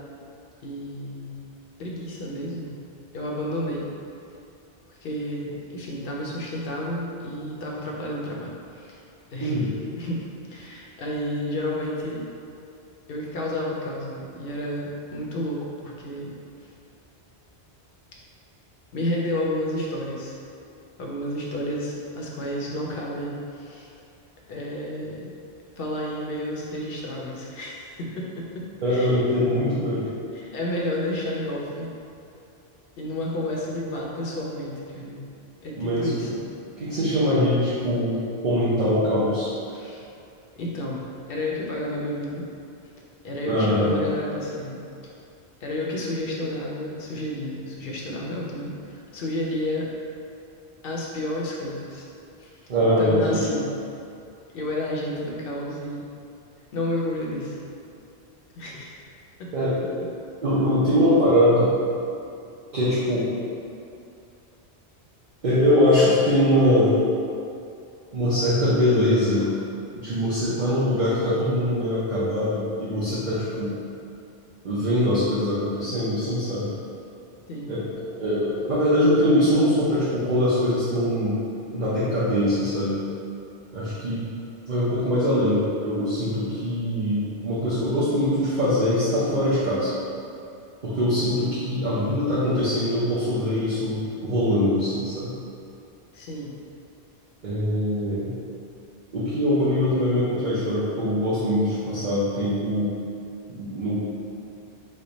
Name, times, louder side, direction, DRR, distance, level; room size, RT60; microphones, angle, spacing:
voice 1, 0.6-1.4 1.8-2.7 3.1-3.9 5.0-9.0 9.3-9.6 10.0-12.2 13.1-16.3 18.9-20.4 21.0-23.9 24.5-25.3 25.8-29.1 30.3-31.9 33.0-35.2 35.6-36.3 39.7-40.1 40.6-42.5 43.2-44.8 45.6-49.9 50.8-52.1 52.4-53.7 54.5-56.1 56.7-57.6 58.5-59.0 59.4-59.5 77.5-77.7 96.1-96.5, left 1 dB, 65° left, -3 dB, 0.8 m, -31 dB
voice 2, 9.4-9.7 28.8-30.0 35.8-36.3 36.8-39.5 43.4-44.0 52.7-53.4 59.5-59.9 60.4-61.7 62.7-63.3 65.4-67.0 68.1-69.5 69.9-73.7 74.6-76.7 77.7-77.8 78.2-81.4 81.7-83.0 83.7-84.3 84.7-89.9 90.8-95.3 97.4-98.4 99.1-102.9 103.5-104.2, left 1 dB, 50° right, -11 dB, 0.7 m, -22 dB
3.2 x 2.2 x 3.9 m, 2.6 s
omnidirectional pair, 1.1 m